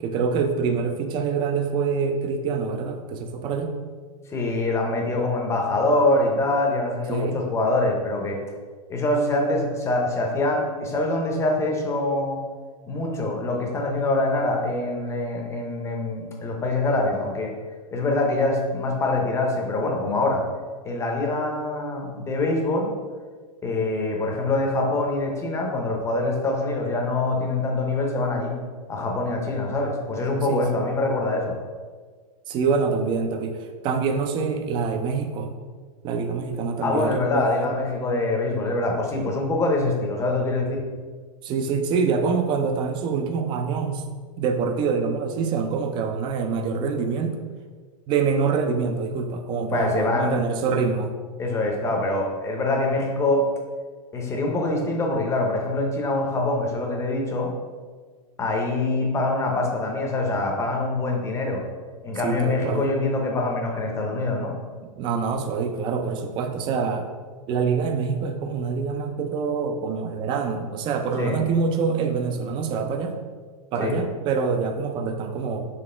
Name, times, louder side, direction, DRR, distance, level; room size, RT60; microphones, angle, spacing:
voice 1, 0.0-3.8 7.1-7.4 30.5-30.7 32.5-35.6 36.0-37.7 41.4-44.1 44.4-47.4 48.1-51.2 62.2-62.9 64.8-67.1 67.5-73.2 73.7-75.7, right 5 dB, 25° right, 6 dB, 0.4 m, -25 dB
voice 2, 4.3-8.4 8.9-12.4 12.9-17.5 17.9-20.4 20.8-22.9 23.6-28.5 28.9-31.5 36.8-40.8 49.7-50.3 51.4-53.5 54.1-57.5 58.4-61.6 62.0-64.6 71.2-71.4 73.8-74.0, left 2 dB, 15° left, 1 dB, 0.7 m, -24 dB
4.2 x 2.9 x 4.2 m, 1.5 s
supercardioid pair, 145°, 19 cm